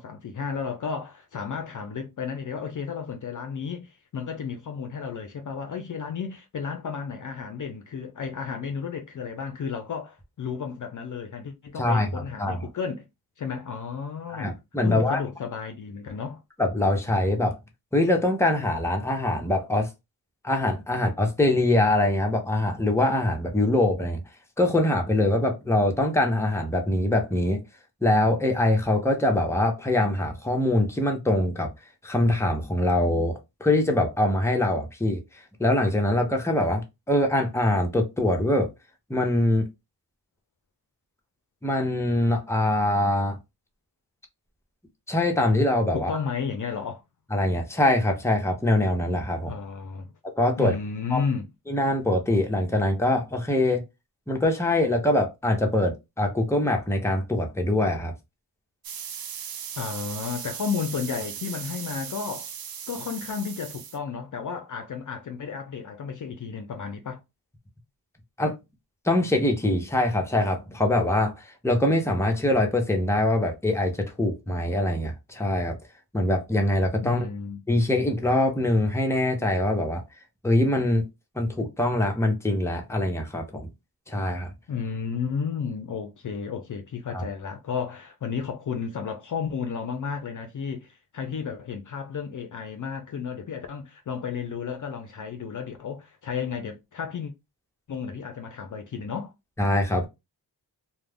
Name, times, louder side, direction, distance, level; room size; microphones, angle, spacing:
voice 1, 0.0-13.0 13.4-14.6 14.8-16.4 45.9-47.0 49.5-50.1 50.6-51.5 59.8-62.5 62.9-67.2 77.0-77.6 84.7-97.3 97.9-99.3, left 6 dB, 50° left, 0.5 m, -33 dB
voice 2, 11.8-12.7 14.3-15.2 16.6-17.6 17.9-19.9 20.4-24.2 24.6-27.6 28.0-31.7 32.0-35.2 35.6-38.7 39.1-39.7 41.6-43.4 45.1-46.1 47.3-49.5 50.4-50.8 51.1-51.2 51.7-53.8 54.3-58.1 68.4-68.5 69.0-75.7 76.1-77.3 77.7-80.0 80.4-81.0 81.3-83.7 84.1-84.5 87.1-87.2 99.6-100.1, left 1 dB, 5° left, 0.8 m, -23 dB
sound 1, 58.8-64.0, right 8 dB, 60° right, 0.6 m, -37 dB
2.3 x 2.2 x 3.3 m
cardioid pair, 60°, 39 cm